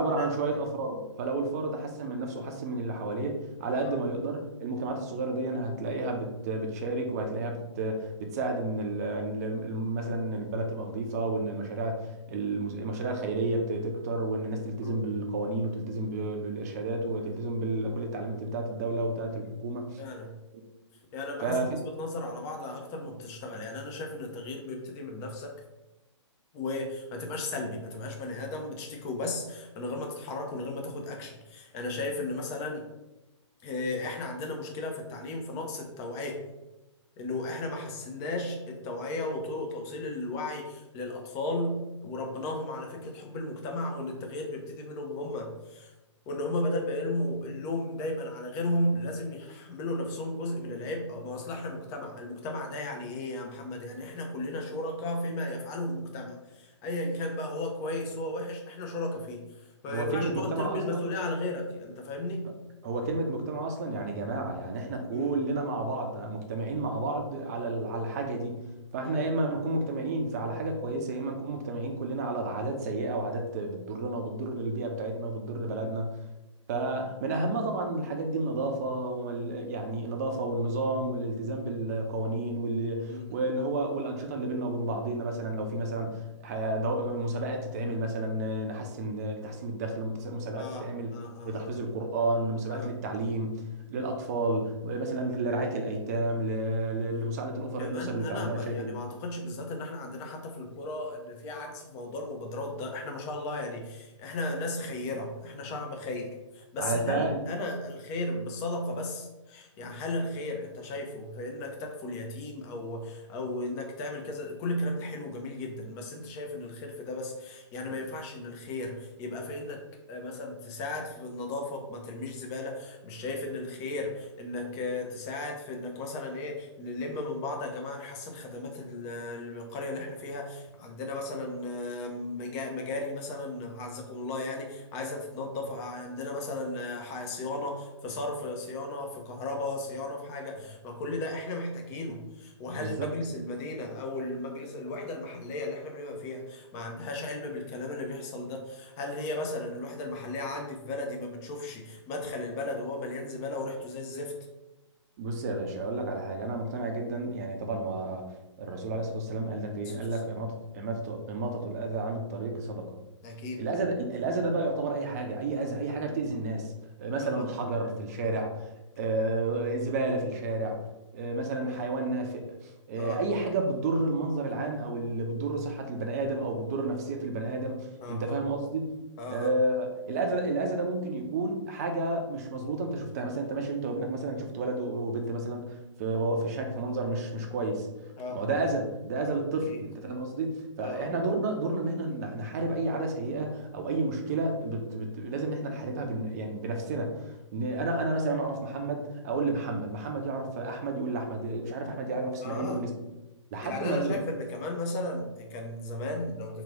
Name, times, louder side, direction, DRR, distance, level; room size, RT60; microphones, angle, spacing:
voice 1, 0.0-20.0 21.4-21.8 59.9-61.1 62.8-68.6 68.9-76.1 76.7-91.1 91.4-93.5 93.9-98.9 106.8-107.4 117.9-118.0 142.7-143.1 155.2-158.3 158.6-163.0 163.6-166.7 167.0-168.7 169.0-170.8 171.1-177.8 178.1-178.8 179.3-185.7 186.0-187.9 188.3-202.9 203.5-204.1, right 2 dB, 30° right, 3 dB, 0.5 m, -31 dB
voice 2, 20.0-20.4 21.1-25.5 26.5-32.8 33.6-36.4 37.2-45.9 46.3-62.5 65.1-65.4 69.0-69.4 75.6-75.9 83.1-83.4 90.6-91.6 92.7-92.9 97.8-119.8 120.1-154.3 159.8-160.2 163.2-163.7 167.2-167.4 173.0-173.2 178.0-178.3 179.2-179.5 188.2-188.4 189.7-189.8 190.8-191.1 202.4-202.8 203.6-206.6, left 2 dB, 20° left, 2 dB, 0.4 m, -35 dB
3.0 x 2.4 x 3.6 m, 1.0 s
figure-of-eight pair, 125°, 16 cm